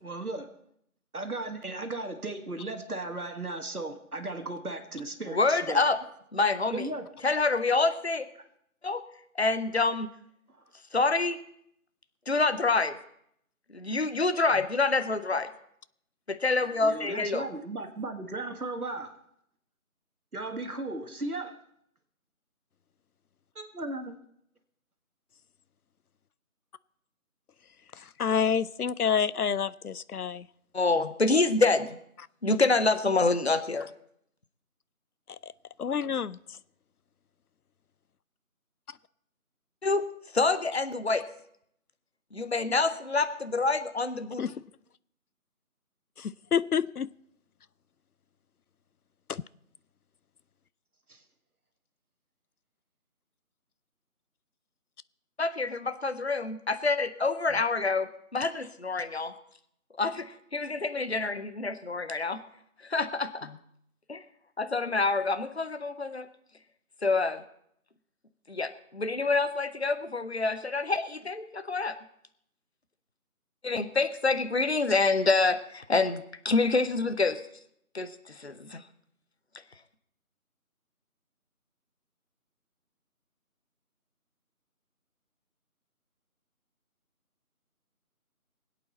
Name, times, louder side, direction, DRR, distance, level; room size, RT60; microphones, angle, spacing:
voice 1, 0.0-0.5 1.1-5.8 6.7-7.1 16.8-19.2 20.3-21.6 23.6-24.1 51.1-51.2, right 2 dB, 75° right, 6 dB, 1.6 m, -36 dB
voice 2, 5.3-6.0 6.3-6.9 7.2-8.3 8.8-9.1 9.3-10.1 10.9-11.4 12.3-13.0 13.7-15.5 16.3-17.5 30.7-32.0 32.4-33.9 39.8-40.1 40.4-41.3 42.3-44.4 55.4-59.3 60.0-62.4 62.8-63.6 64.1-64.2 64.6-66.3 67.0-67.4 68.5-72.0 73.6-77.4 77.9-78.8, left 3 dB, 45° left, 12 dB, 0.7 m, -27 dB
voice 3, 27.9-30.5 35.4-35.5 35.8-36.4 44.4-44.5 46.2-47.1 49.3-49.4, left 7 dB, 85° left, 19 dB, 0.6 m, -28 dB
24.5 x 8.5 x 4.2 m, 0.72 s
figure-of-eight pair, 170°, 44 cm